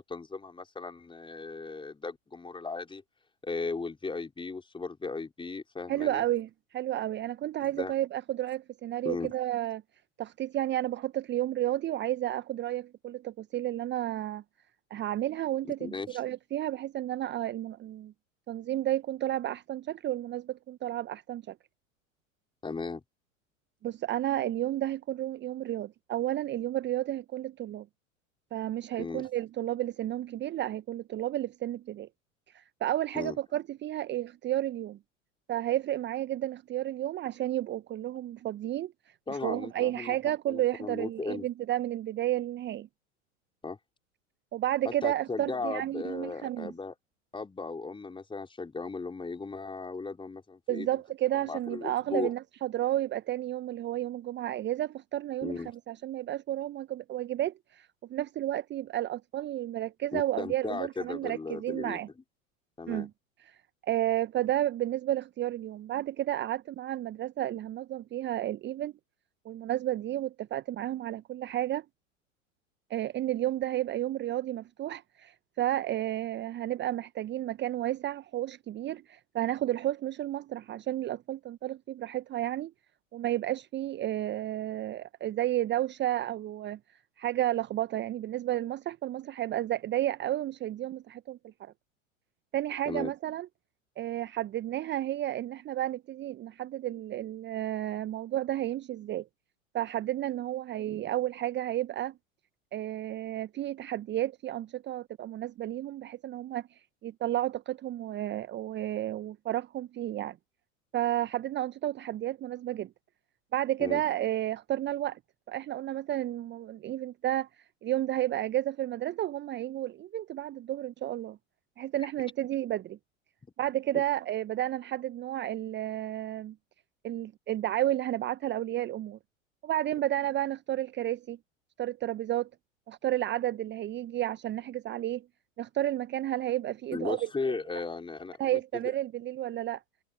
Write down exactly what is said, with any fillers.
تنظيمها مثلًا ده الجمهور العادي آآ والVIP والSuper VIP حلو فاهماني؟ أوي، حلو أوي. أنا كنت عايزة ده طيب آخُد رأيك في سيناريو إمم. كده تخطيط يعني أنا باخطط ليوم رياضي وعايزة آخُد رأيك في كل التفاصيل اللي أنا هاعملها وأنت تدّيني ماشي. رأيك فيها بحيث إن أنا آه الم التنظيم ده يكون طالع بأحسن شكل والمناسبة تكون طالعة بأحسن شكل. تمام. بُص، أنا اليوم ده هيكون رو يوم رياضي. أولًا اليوم الرياضي هيكون للطلاب، فمش إمم. هيكون للطلاب اللي سِنّهم كبير، لأ هيكون للطلاب اللي في سِن ابتدائي. فأول حاجة إمم. فكّرت فيها اختيار اليوم، فهيفرق معايا جدًا اختيار اليوم عشان يبقوا كلّهم فاضيين، مش طبعًا وراهم دي أي أهم حاجة، حاجة كلّه يحضر مثلًا weekend. الevent ده من البداية للنهاية. صح. وبعد فأنتِ كده اخترت هتشجّعي أب يعني يوم آآ الخميس. آباء أب أو أم مثلًا تشجّعيهم اللي هم ييجوا مع أولادهم مثلًا في بالضبط event كده يوم عشان آخر يبقى أغلب الأسبوع. الناس حاضراه ويبقى تاني يوم اللي هو يوم الجمعة إجازة، فاخترنا يوم إمم. الخميس عشان ما يبقاش وراهم واجب واجبات وفي نفس الوقت يبقى الأطفال مركّزة وأولياء مستمتعة الأمور كده كمان بال مركّزين بالevent. معاهم. تمام. إمم. آآ فده بالنسبة لاختيار اليوم. بعد كده قعدت مع المدرسة اللي هننظّم فيها الevent والمناسبة دي واتفقت معاهم على كل حاجة. آآ إن اليوم ده هيبقى يوم رياضي مفتوح، ف آآ هنبقى محتاجين مكان واسع، حوش كبير، فهناخد الحوش مش المسرح عشان الأطفال تنطلق فيه براحتها يعني، وما يبقاش فيه آآ زي دوشة أو حاجة لخبطة يعني بالنسبة للمسرح، فالمسرح هيبقى ز ضيّق أوي ومش هيدّيهم مساحتهم في الحركة. تاني حاجة تمام. مثلًا آآ حددناها هي إن إحنا بقى نبتدي نحدد ال ال الموضوع ده هيمشي إزاي، فحددنا إن هو هي أول حاجة هيبقى آآ في تحديات، في أنشطة تبقى مناسبة ليهم، بحيث إن هُم يطلّعوا طاقتهم و و وفراغهم فيه يعني. فحددنا أنشطة وتحديات مناسبة جدًا. بعد كده إمم. آآ اخترنا الوقت، فإحنا قُلنا مثلًا الم الevent ده اليوم ده هيبقى إجازة في المدرسة وهُم هييجوا الevent بعد الضهر إن شاء الله، بحيث إن إحنا نبتدي بدري. بعد كده آآ بدأنا نحدد نوع ال ال الدعاوي اللي هنبعتها لأولياء الأمور، وبعدين بدأنا بقى نختار الكراسي، نختار الترابيزات، نختار العدد اللي هييجي عشان نحجز عليه، نختار المكان هل هيبقى فيه إضاءة بُصّي بالليل، آآ يعني أنا هل متّفق هيستمر بالليل والّا لأ.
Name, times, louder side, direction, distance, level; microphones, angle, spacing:
voice 1, 0.0-3.0 3.4-6.2 7.8-7.9 9.1-9.3 15.6-16.2 22.6-23.0 29.0-29.3 33.1-33.4 39.3-40.2 40.5-41.5 43.6-43.8 44.9-46.9 47.3-50.9 51.3-52.3 55.4-55.7 60.1-62.0 62.8-63.1 92.9-93.1 113.8-114.0 123.9-124.0 136.9-138.6, left 4 dB, 10° left, 5.0 m, -36 dB
voice 2, 5.9-9.8 10.2-14.4 14.9-18.1 18.5-21.5 23.8-27.9 28.5-32.1 32.5-35.0 35.5-42.9 44.5-46.7 50.7-62.1 62.9-63.1 63.5-63.6 63.8-68.9 69.4-71.8 72.9-82.7 83.1-91.7 92.5-93.5 94.0-99.3 99.7-102.1 102.7-110.4 110.9-112.9 113.5-115.2 115.5-117.5 117.8-121.4 121.8-123.0 123.6-126.5 127.0-129.2 129.6-131.4 131.8-132.5 132.9-135.3 135.6-137.3 138.4-139.8, right 13 dB, 25° right, 1.1 m, -32 dB
figure-of-eight pair, 85°, 40 cm